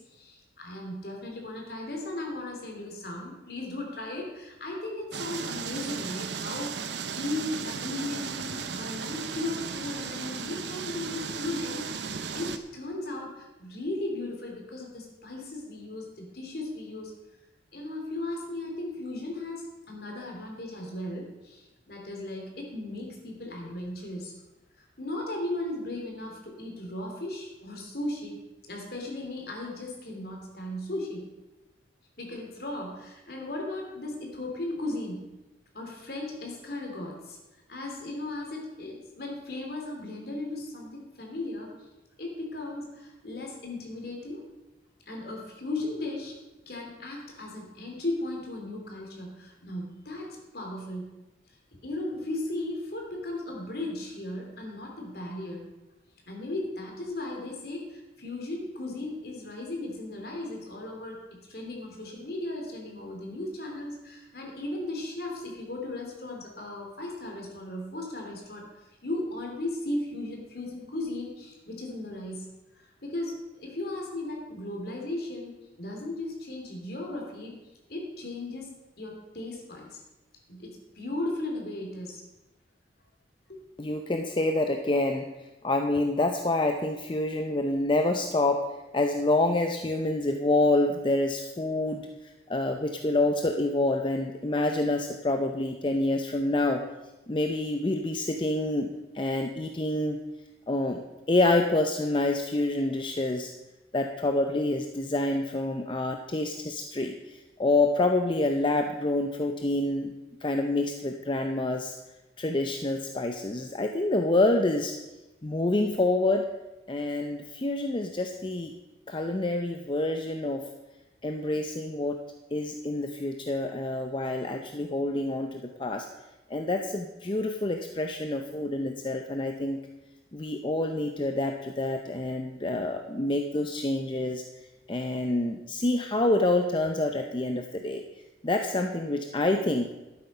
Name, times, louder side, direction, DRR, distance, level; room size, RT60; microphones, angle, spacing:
voice 1, 0.0-17.1 17.7-24.3 24.8-28.4 28.7-31.3 32.2-35.3 35.7-37.4 37.7-41.7 42.2-44.4 45.1-46.3 46.7-51.1 51.8-55.7 56.3-61.2 61.5-68.7 69.0-72.5 72.7-75.5 75.8-77.5 77.9-78.7 79.0-80.0 80.5-82.2 83.5-83.6, left 2 dB, 60° left, 0 dB, 3.1 m, -36 dB
sound 1, 5.1-12.6, right 6 dB, 80° right, 0.7 m, -36 dB
voice 2, 83.8-88.6 88.9-96.8 97.3-100.2 100.7-103.5 103.9-110.1 110.4-111.9 112.4-114.9 115.4-116.4 116.9-118.7 119.1-120.7 121.2-122.2 122.5-126.1 126.5-129.8 130.3-134.4 134.9-138.0 138.4-139.9, left 2 dB, 30° left, 5 dB, 0.6 m, -27 dB
11.5 x 8.6 x 5.5 m, 1.1 s
head